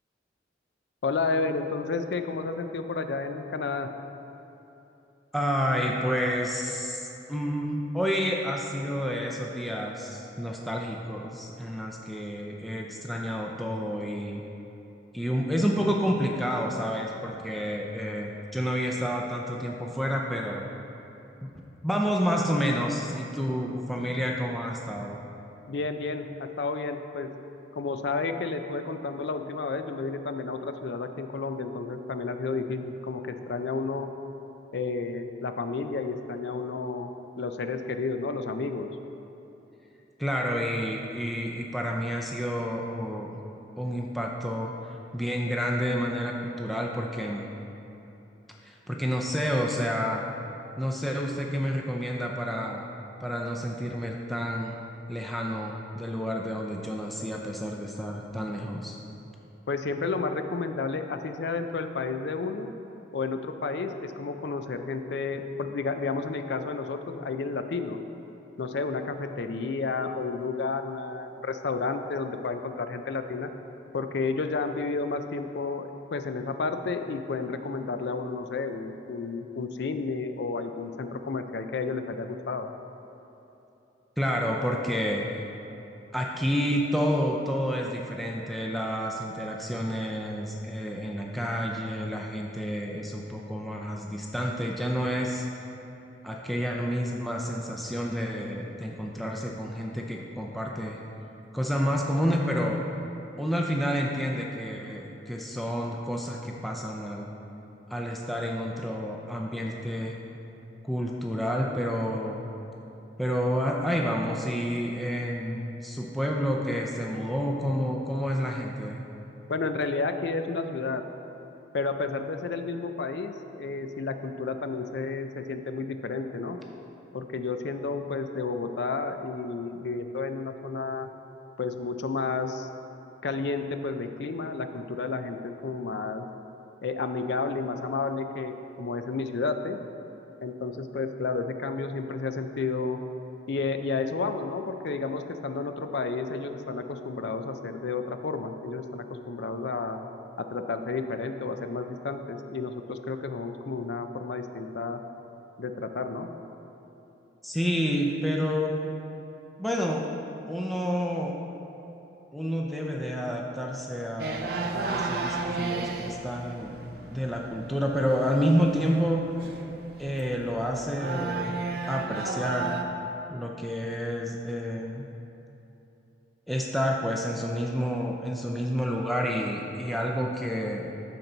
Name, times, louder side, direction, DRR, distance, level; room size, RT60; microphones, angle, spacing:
voice 1, 1.0-3.9 25.7-27.3 27.7-34.1 34.7-37.1 37.4-38.9 59.7-62.7 63.1-68.0 68.6-73.5 73.9-82.7 119.5-121.0 121.7-126.6 127.1-131.1 131.6-132.7 133.2-136.2 136.8-138.5 138.8-139.8 140.4-143.0 143.5-150.0 150.4-155.0 155.6-156.3, left 4 dB, 65° left, 8 dB, 0.4 m, -31 dB
voice 2, 5.3-14.4 15.1-20.7 21.4-21.5 21.8-25.2 40.2-43.4 43.8-44.7 45.1-47.5 48.6-50.2 50.8-52.8 53.2-54.8 55.1-59.0 84.2-85.2 86.1-95.4 96.2-101.0 101.5-102.8 103.4-107.3 107.9-110.1 110.8-112.4 113.2-119.1 157.4-158.7 159.6-160.1 160.5-161.3 162.3-166.8 167.1-169.2 170.0-171.6 171.9-172.8 173.3-175.1 176.5-180.9, equal, ahead, -2 dB, 0.4 m, -29 dB
sound 1, 164.2-172.8, right 3 dB, 55° right, 0.5 m, -33 dB
13.0 x 4.5 x 3.9 m, 3.0 s
head